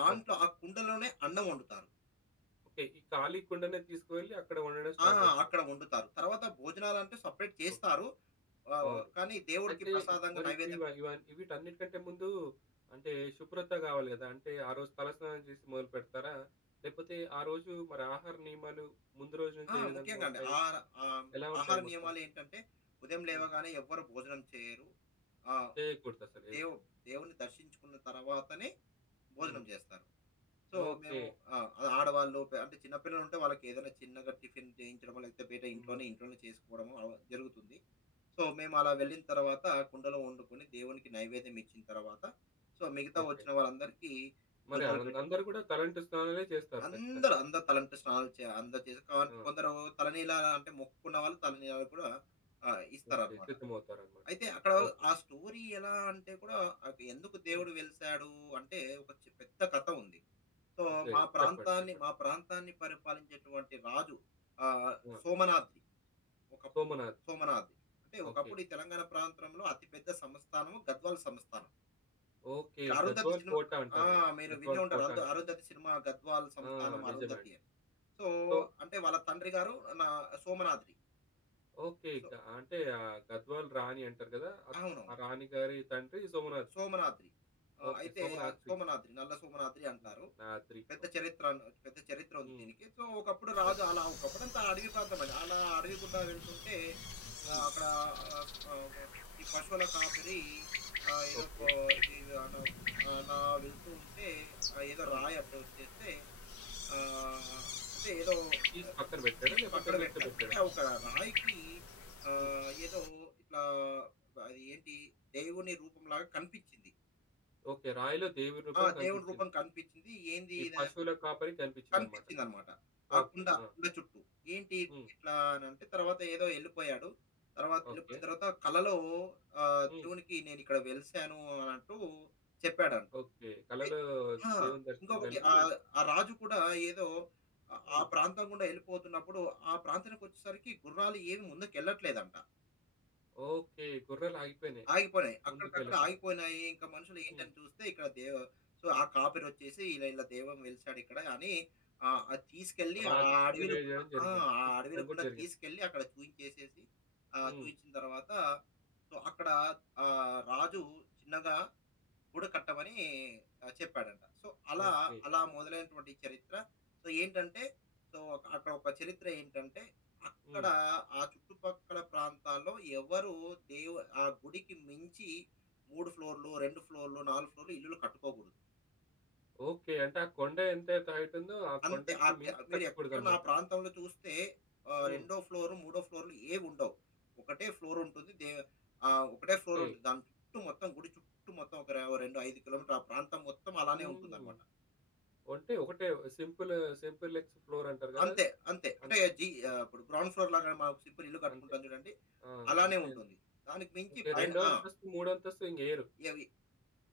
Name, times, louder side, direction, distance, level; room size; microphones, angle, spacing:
voice 1, 0.0-1.9 5.0-8.1 8.7-10.7 19.7-22.6 23.0-24.9 25.4-25.7 26.5-26.8 27.1-28.7 29.4-29.8 30.7-37.8 38.4-42.3 42.8-44.3 44.7-45.0 46.8-52.2 52.6-53.5 54.3-59.0 59.6-60.1 60.8-64.2 64.6-65.0 65.2-65.7 67.3-67.6 68.1-71.7 72.9-73.6 73.9-77.5 78.2-78.6 78.9-80.8 84.7-85.1 86.8-87.2 87.8-90.3 91.1-91.7 92.1-97.0 97.4-99.1 99.5-100.7 101.0-102.7 103.0-106.3 106.9-107.7 108.0-108.9 109.7-111.8 112.2-114.1 114.4-116.5 118.7-119.7 120.0-120.9 121.9-122.7 123.1-124.0 124.5-124.9 125.2-127.1 127.6-132.3 132.6-133.1 133.8-133.9 134.4-134.7 135.0-137.3 137.7-140.2 140.4-142.4 144.9-148.5 148.8-151.6 152.0-156.7 157.3-158.6 159.1-161.7 162.3-164.2 164.4-166.6 167.0-167.7 168.1-169.9 170.2-171.3 171.6-175.4 175.9-178.4 181.8-184.5 184.8-186.9 187.5-188.6 189.0-190.2 190.5-191.1 191.5-194.5 198.1-202.1 202.6-203.3 203.7-204.8 206.2-206.5, left 4 dB, 35° left, 1.0 m, -37 dB
voice 2, 2.8-5.1 8.8-9.1 9.7-10.1 10.3-12.5 12.9-16.5 16.8-20.5 21.3-21.9 23.3-23.5 25.8-26.6 29.4-29.6 30.7-31.3 35.7-36.0 43.1-43.2 44.7-46.9 47.1-47.2 49.3-49.5 53.3-54.2 54.8-54.9 57.5-57.6 61.0-61.5 65.0-65.2 66.7-67.1 68.2-68.5 72.4-74.2 74.7-75.2 76.6-77.5 78.5-78.7 81.8-84.7 85.1-86.7 87.8-88.5 90.4-90.8 92.4-92.7 97.4-97.7 101.3-101.7 105.0-105.2 108.7-110.1 110.4-110.6 112.4-112.5 117.6-119.1 120.6-121.7 123.1-123.2 123.6-123.7 124.9-125.1 127.9-128.2 129.9-130.1 133.1-135.6 137.9-138.0 143.4-144.8 145.5-145.9 147.3-147.5 153.0-153.2 153.6-154.4 154.9-155.4 157.4-157.7 164.8-165.2 170.5-170.7 179.6-182.5 183.0-183.4 185.0-185.2 189.7-189.9 193.9-194.6 195.5-197.4 197.7-198.4 199.0-199.1 201.5-201.6 202.4-202.7 203.0-203.1 204.2-204.7 205.0-206.0, equal, 5° left, 0.9 m, -41 dB
sound 1, 93.5-113.1, left 7 dB, 85° left, 0.8 m, -42 dB
3.0 x 2.3 x 3.0 m
head